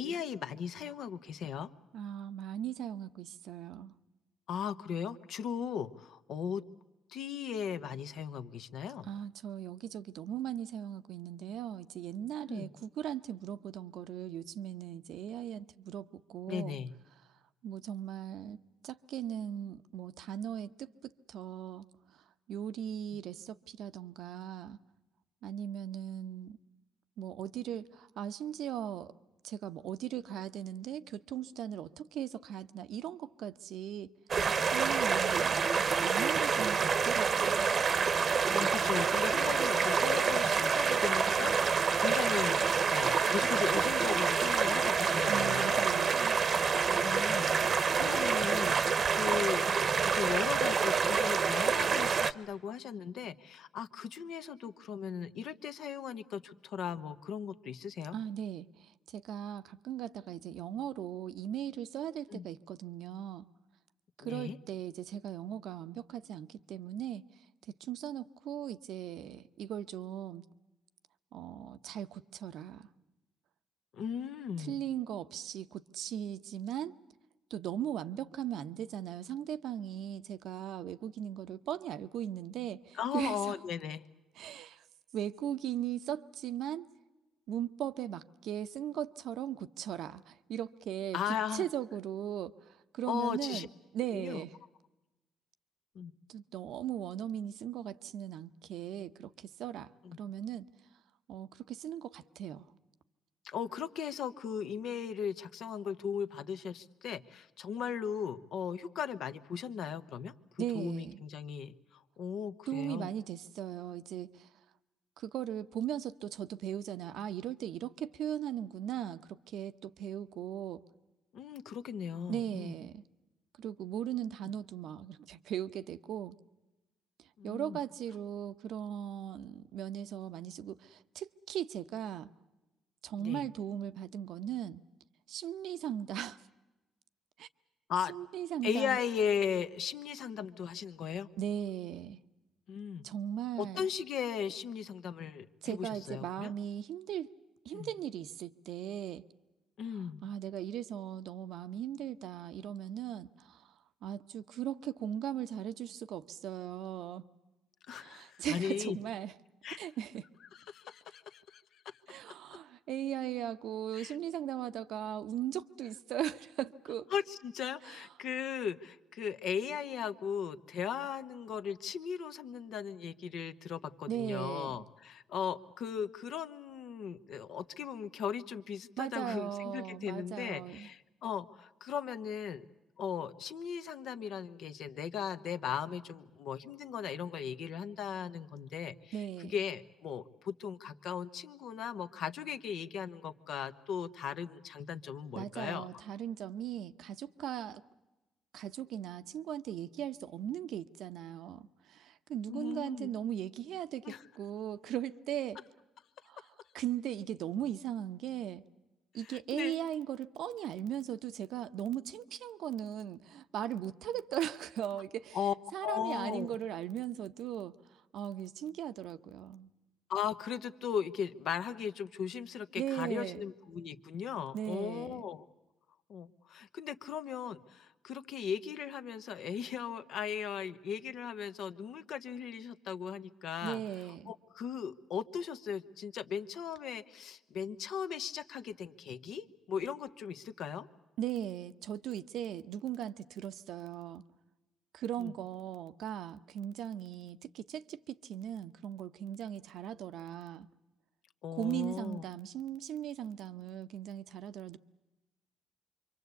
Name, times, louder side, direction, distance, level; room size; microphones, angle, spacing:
voice 1, 0.0-1.7 4.5-6.6 7.1-9.1 12.5-12.7 16.5-16.9 38.5-45.9 47.0-49.7 50.1-58.2 62.3-62.4 64.2-64.6 73.9-74.8 82.9-84.0 91.1-91.6 93.1-93.7 94.1-94.4 95.9-96.1 100.0-100.2 103.4-113.1 121.3-122.7 127.4-127.8 133.2-133.4 137.9-138.1 138.6-141.3 142.7-143.0 143.6-146.5 147.7-147.9 149.8-150.2 157.9-159.0 159.6-159.8 160.5-161.6 163.9-164.1 167.1-182.7 183.0-189.2 189.4-195.9 202.5-203.1 204.0-204.2 209.3-209.8 215.3-215.5 215.8-216.5 220.1-225.5 226.1-233.8 234.3-240.9 245.2-245.3 251.4-252.2, left 7 dB, 75° left, 1.1 m, -38 dB
voice 2, 1.9-3.9 9.0-16.8 17.6-18.6 18.8-21.8 22.1-22.2 22.5-24.8 25.4-26.6 27.2-29.1 29.4-34.1 34.4-35.7 36.0-37.7 45.3-46.4 58.1-63.4 64.2-67.2 67.8-70.4 71.3-72.9 74.6-76.9 77.5-83.6 84.4-84.8 85.1-86.9 87.5-93.7 93.9-94.5 96.3-99.9 100.2-100.7 101.3-102.7 110.6-111.2 112.7-114.5 115.2-120.8 122.3-123.0 123.6-126.4 127.4-132.3 133.0-134.8 135.3-136.4 137.4-137.5 138.1-139.0 141.4-142.2 143.0-143.9 145.6-147.3 147.6-149.2 150.2-153.7 154.0-157.2 157.9-159.3 159.8-160.3 162.1-167.1 167.8-168.0 174.1-174.8 179.0-180.9 189.1-189.6 195.4-197.8 198.5-205.6 206.3-206.5 206.7-208.6 209.1-215.4 215.7-217.7 218.1-219.7 222.8-223.4 224.5-225.2 233.6-234.3 241.2-244.2 244.9-250.7 251.5-254.8, right 10 dB, 80° right, 0.8 m, -38 dB
sound 1, 34.3-52.3, right 5 dB, 50° right, 0.9 m, -28 dB
26.5 x 24.0 x 8.2 m
cardioid pair, 90°, 0 cm